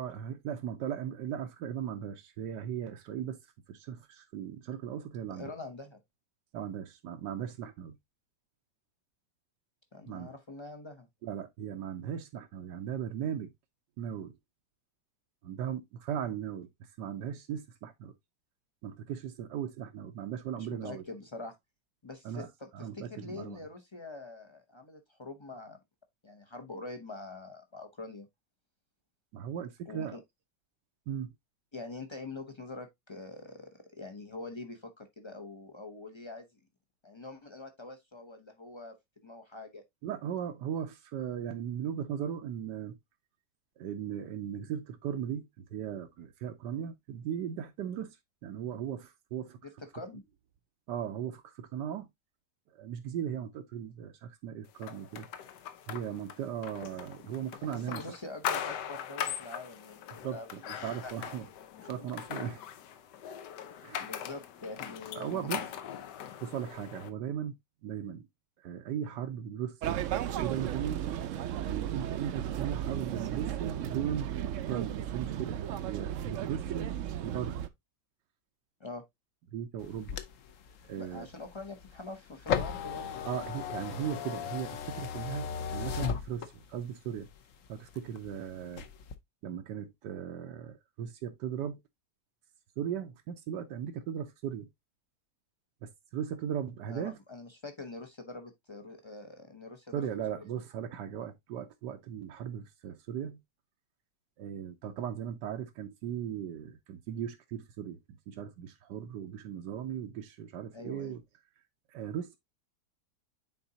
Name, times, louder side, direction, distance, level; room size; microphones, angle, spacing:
voice 1, 0.0-3.4 3.7-5.5 6.5-8.0 10.1-10.3 11.2-13.5 14.0-14.4 15.4-18.1 18.8-21.0 22.2-23.7 29.3-30.2 31.1-31.3 40.0-43.0 43.8-48.2 48.4-50.1 50.9-52.1 52.7-55.3 55.9-58.2 60.2-61.5 61.8-62.6 63.8-64.2 65.1-65.7 66.4-67.5 67.8-68.3 68.6-70.0 70.3-71.1 71.6-74.3 74.6-77.0 77.2-77.6 79.5-80.2 80.8-81.3 83.2-87.3 87.7-88.9 89.4-91.8 92.8-94.7 95.8-97.2 99.9-103.4 104.4-108.0 108.3-111.2 111.9-112.4, right 9 dB, 85° right, 1.3 m, -38 dB
voice 2, 5.3-6.0 9.9-11.1 20.6-21.5 22.0-25.8 26.2-28.3 29.9-30.2 31.7-36.5 37.0-39.0 39.2-39.8 49.6-50.2 57.7-60.5 61.0-61.4 64.0-65.5 78.8-79.0 81.0-83.5 96.9-100.1 110.7-111.2, left 2 dB, 40° left, 0.4 m, -44 dB
sound 1, 54.8-67.1, left 9 dB, 85° left, 1.4 m, -40 dB
sound 2, 69.8-77.7, right 10 dB, 70° right, 0.7 m, -35 dB
sound 3, 79.8-86.9 87.3-88.3 88.7-89.1, left 7 dB, 60° left, 0.9 m, -36 dB
9.2 x 3.9 x 2.7 m
omnidirectional pair, 1.8 m